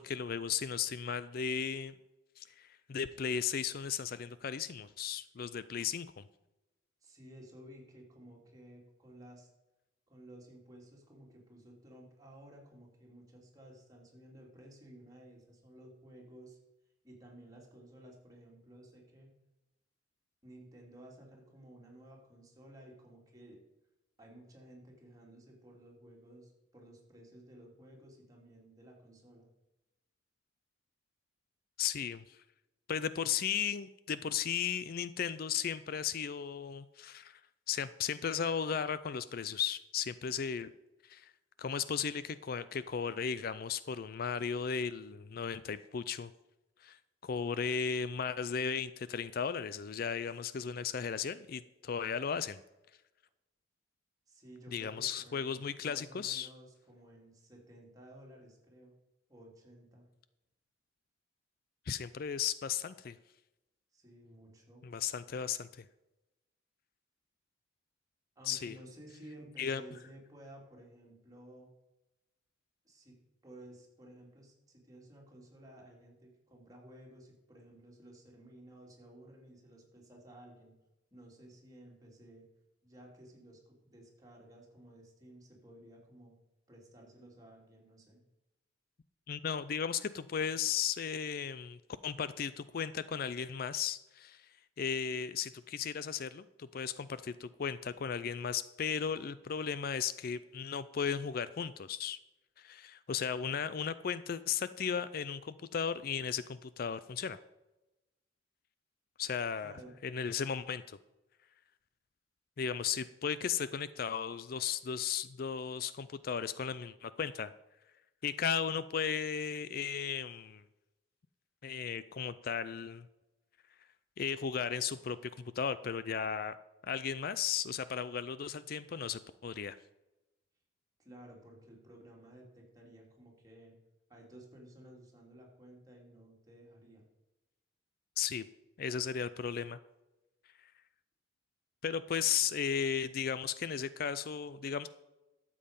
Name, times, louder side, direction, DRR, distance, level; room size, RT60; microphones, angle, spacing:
voice 1, 0.0-1.9 2.4-6.2 31.8-32.4 32.9-37.4 37.7-40.7 41.0-41.3 41.6-46.3 46.8-47.0 47.2-52.6 54.7-56.5 61.9-63.2 64.8-65.8 68.5-68.8 69.6-69.8 89.3-94.5 94.8-102.2 102.6-107.4 109.2-109.7 110.0-111.0 112.6-117.5 118.2-120.6 121.6-123.1 124.2-126.6 126.8-129.8 138.2-138.4 138.8-139.8 141.8-144.9, left 7 dB, 50° left, 15 dB, 0.4 m, -35 dB
voice 2, 7.0-9.5 10.1-16.6 17.0-19.3 20.4-23.6 24.2-29.5 54.3-58.9 59.3-60.1 63.9-64.9 68.4-71.7 72.8-73.2 73.4-80.7 81.1-82.5 82.8-86.4 86.7-88.2 109.6-109.9 131.0-133.8 134.1-137.0, right 1 dB, 20° right, -2 dB, 3.0 m, -55 dB
12.5 x 7.5 x 5.3 m, 1.0 s
head